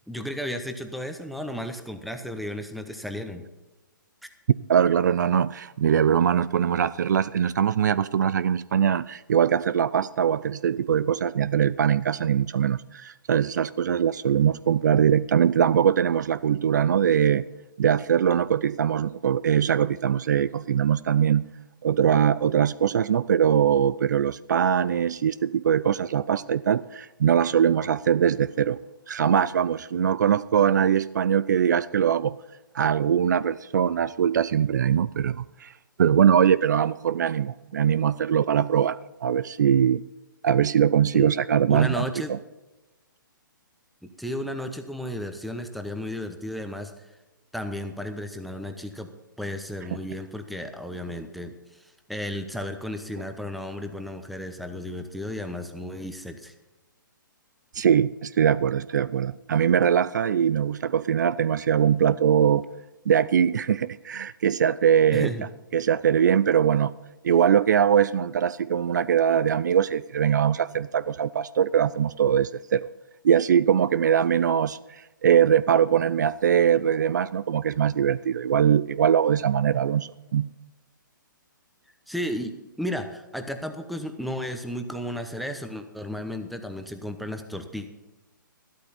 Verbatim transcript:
Yo creo que habías hecho todo eso, ¿no? Nomás les compraste porque yo no te salieron. Claro, claro, no, no, ni de broma nos ponemos a hacerlas. No estamos muy acostumbrados aquí en España, igual que a hacer la pasta o hacer este tipo de cosas, ni hacer el pan en casa, ni mucho menos. ¿Sabes? Esas cosas las solemos comprar directamente. Tampoco tenemos la cultura, ¿no? de, de hacerlo, ¿no? Cotizamos, eh, o sea, cotizamos, eh, cocinamos también otra, otras cosas, ¿no? Pero, pero los panes y este tipo de cosas, la pasta y tal, no las solemos hacer desde cero. Jamás, vamos, no conozco a nadie español que diga es que lo hago. Alguna persona suelta siempre hay, ¿no? Pero, pero bueno, oye, pero a lo mejor me animo, me animo a hacerlo para probar, a ver si, a ver si lo consigo sacar Una más, más noche, rico. sí, una noche como de diversión estaría muy divertido y además también para impresionar a una chica puede ser muy bien porque obviamente el saber cocinar para un hombre y para una mujer es algo divertido y además muy sexy. Sí, estoy de acuerdo, estoy de acuerdo. A mí me relaja y me gusta cocinar. Tengo así algún plato de aquí que se hace, que se hace bien, pero bueno, igual lo que hago es montar así como una quedada de amigos y decir, venga, vamos a hacer tacos al pastor, pero hacemos todo desde cero. Y así como que me da menos eh, reparo ponerme a hacerlo y demás, ¿no? Como que es más divertido. Igual, igual lo hago de esa manera, Alonso. Sí, y mira, acá tampoco es, no es muy común hacer eso. no- Normalmente también se compran las tortillas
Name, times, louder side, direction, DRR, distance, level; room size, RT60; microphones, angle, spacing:
voice 1, 0.1-3.4 41.1-41.3 41.7-42.3 44.0-47.0 47.5-49.1 49.4-56.5 65.1-65.5 82.1-87.9, equal, ahead, 7 dB, 1.0 m, -33 dB
voice 2, 4.7-17.4 17.8-21.5 21.8-28.8 29.1-32.4 32.7-35.7 36.0-40.0 40.4-42.4 57.7-62.6 63.1-65.3 65.7-66.9 67.2-72.9 73.2-80.5, right 8 dB, 60° right, 18 dB, 0.4 m, -22 dB
13.0 x 12.0 x 4.3 m, 1.1 s
figure-of-eight pair, 125°, 11 cm